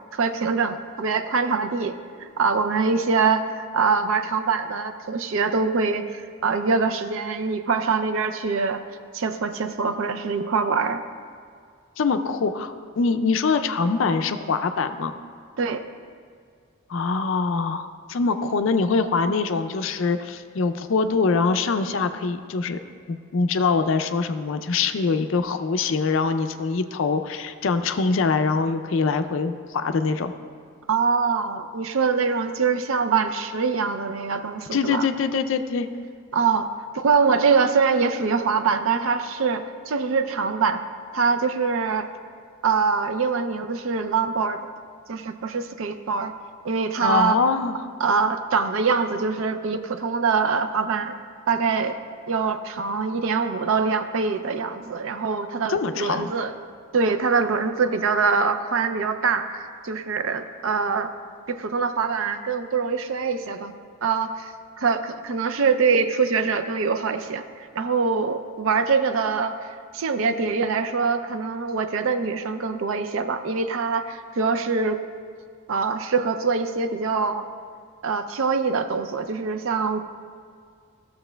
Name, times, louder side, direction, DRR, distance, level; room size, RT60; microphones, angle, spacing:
voice 1, 0.1-1.9 2.4-8.8 9.1-11.0 15.6-15.8 30.9-35.0 36.3-36.7 36.9-40.8 41.1-42.1 42.6-44.6 45.1-46.3 46.6-47.4 48.0-51.2 51.5-52.0 52.3-56.5 56.9-61.1 61.5-63.7 64.0-67.4 67.7-75.0 75.7-77.5 78.0-80.0, right 5 dB, 70° right, 8 dB, 0.4 m, -24 dB
voice 2, 12.0-15.2 16.9-22.8 23.1-30.3 34.7-35.9 47.0-47.8 55.7-56.3, left 4 dB, 65° left, 9 dB, 0.4 m, -23 dB
14.5 x 6.9 x 2.2 m, 2.1 s
head